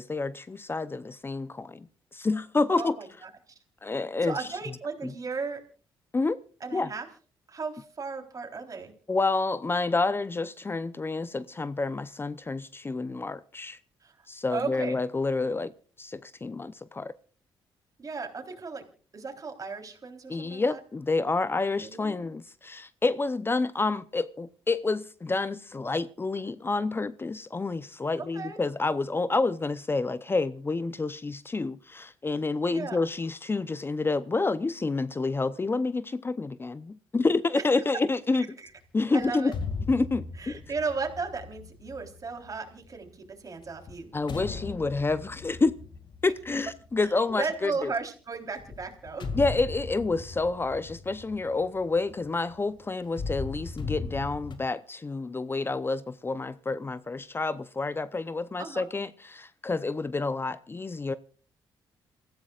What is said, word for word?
They are two sides of the same coin. So Oh my gosh. i So are it's they like a year Mhm, and a yeah. half? How far apart are they? Well, my daughter just turned three in September, my son turns two in March. So they're, Okay. like, literally, like, sixteen months apart. Yeah, are they called, like is that called Irish twins or something like Yep, that? they are Irish Ooh. twins. It was done, um it w it was done slightly on purpose, only slightly, Okay. because I was o I was gonna say, like, "Hey, wait until she's two," and then wait until Yeah. she's two just ended up, "Well, you seem mentally healthy, let me get you pregnant again." I love it. You know what, though? That means you were so hot, he couldn't keep his hands off you. I wish he would have. 'Cause, oh my That's a little goodness. harsh going back to back, though. Yeah, it it it was so harsh, especially when you're overweight, 'cause my whole plan was to at least get down back to the weight I was before my fir my first child, before I got pregnant with my Uh-huh. second, 'cause it would have been a lot easier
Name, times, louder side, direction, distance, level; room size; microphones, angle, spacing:
voice 1, 0.0-3.0 3.8-4.5 5.0-5.1 6.1-6.4 6.7-6.9 9.1-13.8 14.3-15.7 16.0-17.1 20.3-38.6 38.9-39.5 39.9-40.6 44.1-45.8 46.2-47.9 49.3-61.1, left 3 dB, 25° left, 0.6 m, -29 dB
voice 2, 2.7-3.1 4.2-5.6 6.6-7.1 7.5-8.9 14.0-14.2 14.5-15.0 18.0-18.8 19.1-20.8 21.8-22.3 28.2-28.6 32.7-33.0 38.6-38.7 39.1-39.5 40.4-44.1 47.4-49.3 58.6-58.9, right 4 dB, 40° right, 3.7 m, -35 dB
sound 1, 39.2-42.9 43.7-47.3 48.6-52.6 53.0-54.6, left 4 dB, 55° left, 2.1 m, -38 dB
28.0 x 15.0 x 2.4 m
cardioid pair, 75°, 9 cm